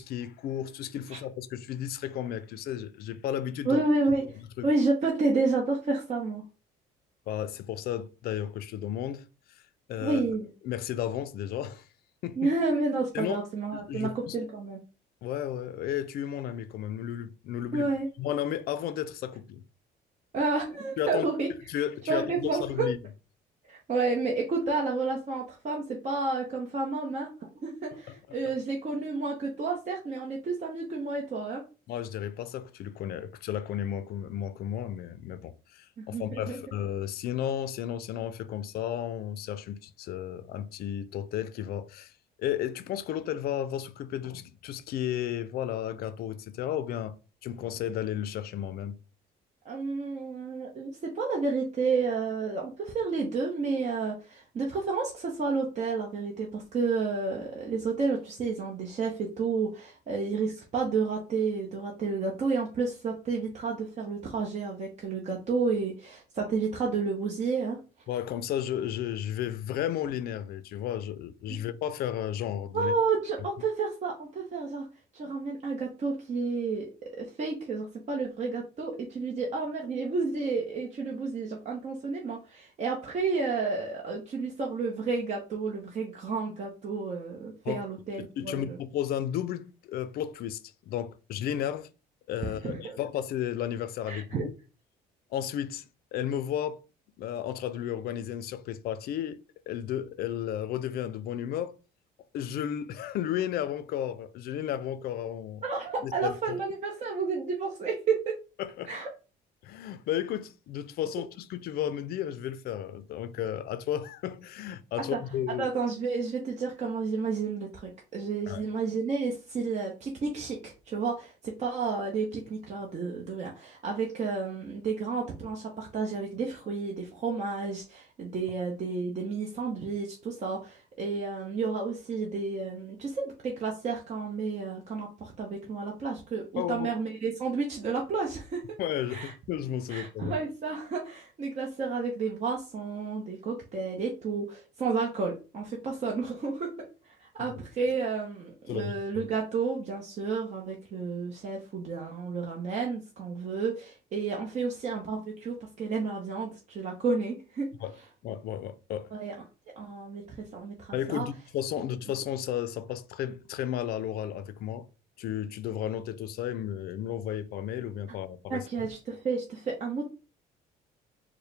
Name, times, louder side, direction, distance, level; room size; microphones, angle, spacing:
voice 1, 0.0-3.8 4.4-4.7 7.3-9.2 9.5-9.6 9.9-10.2 10.6-11.9 12.2-12.5 13.1-13.4 13.7-14.4 15.2-17.9 18.2-19.6 21.0-21.3 21.7-23.0 27.9-28.5 31.9-42.1 42.4-49.0 68.1-72.9 87.6-87.9 88.2-91.9 92.3-94.5 95.3-95.8 96.1-96.8 97.2-99.4 99.7-101.8 102.3-105.7 106.0-106.6 108.6-108.9 109.6-115.7 118.5-118.6 136.6-136.9 138.8-140.4 147.4-147.6 148.7-148.9 157.8-159.1 160.9-164.9 165.2-168.9, left 10 dB, 65° left, 0.4 m, -33 dB
voice 2, 3.7-6.4 10.0-10.5 12.4-14.8 17.7-18.1 20.3-21.5 22.1-22.9 23.7-27.3 27.6-31.6 36.0-36.6 49.6-67.8 72.7-74.9 75.1-76.9 77.1-88.8 92.6-93.0 94.1-94.4 105.6-108.2 108.9-109.1 115.1-115.2 115.6-138.6 139.1-139.3 139.9-146.7 147.2-157.7 159.1-159.3 159.8-160.2 160.5-161.3 168.5-170.0, right 4 dB, 40° right, 0.8 m, -31 dB
4.4 x 2.1 x 3.3 m
cardioid pair, 110°, 17 cm